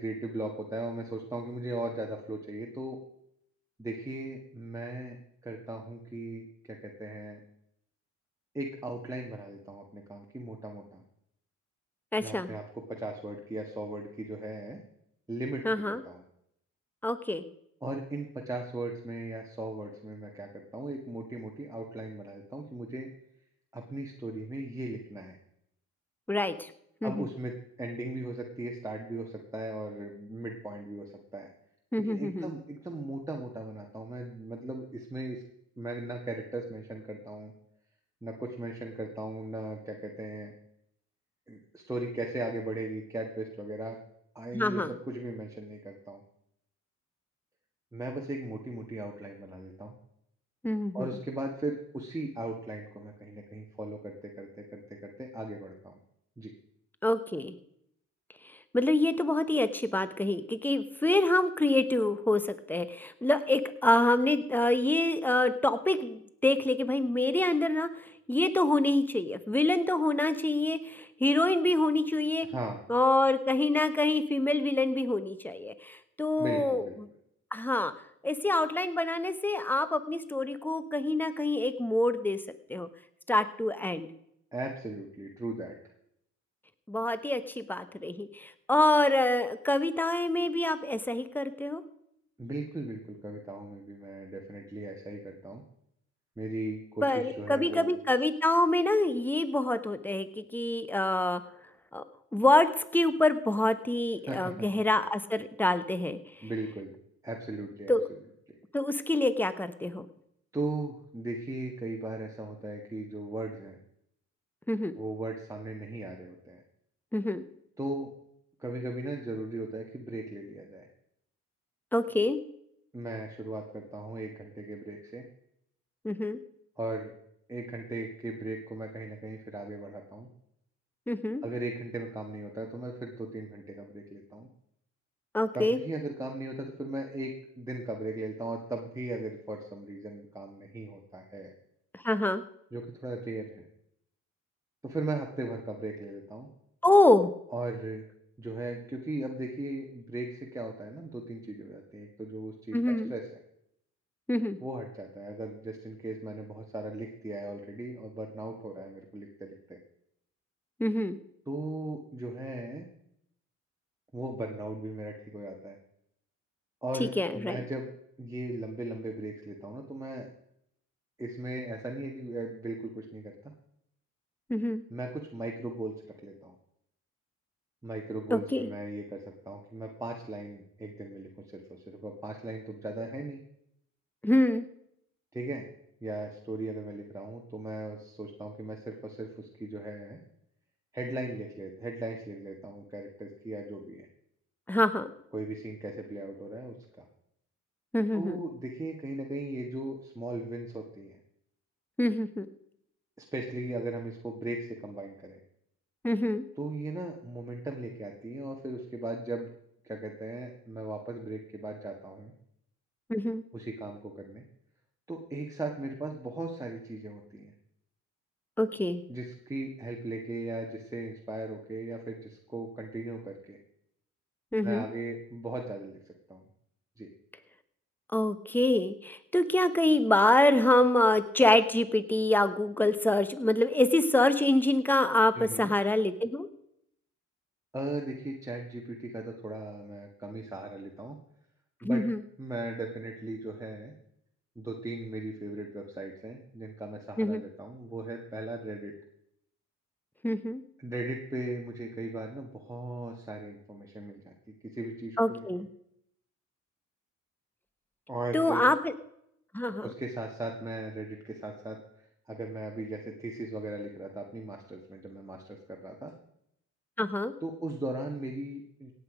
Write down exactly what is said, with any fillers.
Creative block होता है और मैं सोचता हूँ कि मुझे और ज़्यादा फ्लो चाहिए, तो देखिए मैं करता हूँ कि क्या कहते हैं, एक आउटलाइन बना लेता हूँ अपने काम की मोटा-मोटा, मैं अच्छा। अपने आप को पचास वर्ड की या सौ वर्ड की जो है लिमिट हाँ, पुट हाँ। करता हूँ। ओके। और इन पचास वर्ड्स में या सौ वर्ड्स में मैं क्या करता हूँ, एक मोटी-मोटी आउटलाइन बना लेता हूँ कि मुझे अपनी स्टोरी में ये लिखना है। राइट। हुँ, अब हुँ। उसमें एंडिंग भी हो सकती है, स्टार्ट भी हो सकता है और मिड पॉइंट भी हो सकता है। हुँ, हुँ, लेकिन हुँ, हुँ। एकदम एकदम मोटा-मोटा बनाता हूँ मैं, मतलब इसमें इस मैं ना कैरेक्टर्स मेंशन करता हूँ, ना कुछ मेंशन करता हूँ, ना क्या कहते हैं स्टोरी कैसे आगे बढ़ेगी, क्या ट्विस्ट वगैरह आएँगे, हाँ, ये हाँ। सब कुछ भी मेंशन नहीं करता हूँ। मैं बस एक मोटी-मोटी आउटलाइन बना लेता हूँ हुँ, हुँ, और हुँ। उसके बाद फिर उसी आउटलाइन को मैं कहीं न कहीं फॉलो करते-करते, करते-करते आगे बढ़ता हूँ। जी। ओके। मतलब ये तो बहुत ही अच्छी बात कही क्योंकि फिर हम क्रिएटिव हो सकते हैं। मतलब एक अ, हमने अ, ये अ, टॉपिक देख ले कि भाई मेरे अंदर ना ये तो होने ही चाहिए, विलन तो होना चाहिए, हीरोइन भी होनी चाहिए हाँ, और कहीं न कहीं फीमेल विलन भी होनी चाहिए। बिल्कुल, तो बिल्कुल। हाँ, ऐसी आउटलाइन बनाने से आप अपनी स्टोरी को कहीं न कहीं एक मोड़ दे सकते हो, start to and. Absolutely true that. बहुत ही अच्छी बात रही। और अ, कविताएँ में भी आप ऐसा ही करते हो? बिल्कुल, बिल्कुल, कविताओं में भी मैं डेफ़िनेटली ऐसा ही करता हूँ। मेरी पर कोशिश जो है वो कभी-कभी कविताओं में ना ये बहुत होता है कि कि अ अ, वर्ड्स के ऊपर बहुत ही अ, गहरा असर डालते हैं। बिल्कुल, एब्सोल्यूटली, तो एब्सोल्यूटली। तो उसके लिए क्या करते हो? तो देखिए, कई बार ऐसा होता है कि जो वर्ड्स हैं, हुँ, हुँ। वो वर्ड्स सामने नहीं आ रहे होते हैं। हुँ, हुँ। तो कभी-कभी ना ज़रूरी होता है कि ब्रेक ले लिया जाए। ओके। मैं शुरुआत करता हूँ एक घंटे के ब्रेक से हुँ, हुँ। और एक घंटे के ब्रेक को मैं कहीं न कहीं फिर आगे बढ़ाता हूँ। हुँ, हुँ। अगर एक घंटे में काम नहीं होता है, तो मैं फिर दो तीन घंटे का ब्रेक लेता हूँ। तब ओके। भी अगर काम नहीं होता, तो फिर मैं एक दिन का ब्रेक ले लेता हूँ और तब भी अगर फॉर सम रीज़न काम नहीं होता है, हाँ, हाँ। जो कि थोड़ा रेयर है, तो फिर मैं हफ्ते भर का ब्रेक ले लेता हूँ। ओह! और जो है क्योंकि अब देखिए ब्रेक से क्या होता है ना, दो तीन चीज़ें हो जाती हैं। एक तो जो उस चीज़ हुँ, का हुँ। स्ट्रेस है, हुँ, हुँ। वो हट जाता है। अगर जस्ट इन केस मैंने बहुत सारा लिख दिया है ऑलरेडी और बर्नआउट हो रहा है मेरे को लिखते-लिखते, हुँ, हुँ। तो जो है वो बर्नआउट भी मेरा ठीक हो जाता है। और ठीक है, मैं राइट। जब ये लंबे-लंबे ब्रेक्स लेता हूँ ना, तो मैं इसमें ऐसा नहीं है कि अ, बिल्कुल कुछ नहीं करता। हुँ, हुँ। मैं कुछ माइक्रो गोल्स रख लेता हूँ। Micro goals okay. में मैं ये कर सकता हूँ कि मैं पाँच लाइन एक दिन में लिखूँ सिर्फ़ और सिर्फ़, और पाँच लाइन तो ज़्यादा है नहीं, हुँ। ठीक है? या स्टोरी अगर मैं लिख रहा हूँ, तो मैं सोचता हूँ कि मैं सिर्फ़ और सिर्फ़ उसकी जो है हेडलाइन लिख ले हेडलाइन्स लिख लेता हूँ कैरेक्टर्स की या जो भी है। हाँ, हाँ। कोई भी सीन कैसे प्ले आउट हो रहा है उसका। हुँ, हुँ, हुँ। तो देखिए कहीं न कहीं ये जो स्मॉल विन्स होती हैं, हुँ, हुँ, हुँ। स्पेशली अगर हम इसको ब्रेक से कंबाइन करें, हुँ, हुँ। तो ये ना मोमेंटम लेके आती हैं और फिर उसके बाद जब क्या कहते हैं, मैं वापस ब्रेक के बाद जाता हूँ हुँ, हुँ। उसी काम को करने, तो एक साथ मेरे पास बहुत सारी चीज़ें होती हैं, ओके। जिसकी हेल्प लेके या जिससे इंस्पायर होके या फिर जिसको कंटिन्यू करके हुँ, मैं हुँ। आगे बहुत ज़्यादा लिख सकता हूँ। जी। ओके। तो क्या कई बार हम अ, चैट जीपीटी या गूगल सर्च मतलब ऐसी सर्च इंजन का आप हुँ, हुँ। सहारा लेते हो? अ, देखिए चैट जीपीटी का तो थोड़ा मैं कम ही सहारा लेता हूँ, हुँ, बट हुँ। मैं डेफ़िनेटली जो है दो तीन मेरी फ़ेवरेट वेबसाइट्स हैं, जिनका मैं हुँ, सहारा हुँ। लेता हूँ। वो है पहला रेडिट। हुँ, हुँ। रेडिट पे मुझे कई बार ना बहुत सारी इन्फॉर्मेशन मिल जाती है किसी भी चीज़ को ओके। लेके। और तो आप हाँ, हाँ। उसके साथ-साथ मैं रेडिट के साथ-साथ अगर मैं अभी जैसे थीसिस वग़ैरह लिख रहा था अपनी मास्टर्स में, जब मैं मास्टर्स कर रहा था, हाँ, हाँ। तो उस दौरान मेरी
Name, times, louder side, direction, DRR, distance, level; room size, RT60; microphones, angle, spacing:
voice 1, 0.0-3.0 3.8-5.2 5.4-7.4 8.5-11.0 12.2-14.8 15.3-16.2 17.8-23.1 23.7-25.4 27.0-31.5 32.0-35.4 35.8-37.5 38.2-40.5 41.5-44.0 44.3-46.2 47.9-49.9 50.9-56.0 56.4-56.5 72.4-72.8 76.4-77.0 84.5-85.7 92.4-95.6 96.4-97.9 104.3-104.7 106.4-106.9 107.2-108.0 108.5-108.6 110.5-113.8 114.9-116.6 117.8-118.1 118.6-120.9 122.9-125.2 126.8-127.1 127.5-130.3 131.4-134.5 135.5-141.5 142.7-143.6 144.8-146.5 147.5-148.0 148.4-153.3 154.6-159.8 161.5-162.9 164.1-165.8 166.8-167.9 168.2-170.3 171.2-173.3 174.9-175.9 176.2-176.5 177.8-183.4 185.3-185.6 186.0-190.2 190.9-194.1 195.3-197.0 198.1-201.2 203.2-205.4 206.6-209.5 209.8-212.3 213.5-214.4 215.1-217.5 219.1-223.6 224.6-226.0 226.3-226.4 227.0-227.1 235.3-235.7 237.7-241.2 241.8-242.0 242.4-243.9 244.5-248.9 250.8-255.4 258.1-258.7 259.8-261.8 262.3-266.1 267.4-268.9, right 2 dB, 10° right, 0 dB, 1.6 m, -38 dB
voice 2, 12.1-12.5 15.6-16.0 17.0-17.4 26.3-26.7 27.0-27.2 31.9-32.5 44.5-44.9 50.6-51.1 57.0-57.5 58.7-67.9 68.3-72.5 72.9-76.8 77.5-77.9 78.2-82.4 82.7-82.9 83.3-84.1 86.9-91.8 97.0-101.4 101.9-102.0 102.3-106.2 107.9-108.1 108.7-110.1 114.7-114.9 117.1-117.4 121.9-122.4 126.0-126.4 131.1-131.4 135.3-135.8 142.0-142.4 146.8-147.3 152.7-153.1 154.3-154.6 160.8-161.2 167.2-167.6 174.5-174.8 178.3-178.7 184.2-184.6 194.7-195.1 197.9-198.4 202.0-202.5 206.0-206.4 213.1-213.4 218.6-219.0 224.5-224.8 228.1-236.5 241.8-242.2 247.2-247.4 250.2-250.6 255.2-255.7 258.3-258.9 259.5-259.9 267.0-267.3, left 1 dB, 5° left, 12 dB, 1.0 m, -26 dB
17.5 x 8.3 x 5.0 m, 0.74 s
cardioid pair, 90°, 30 cm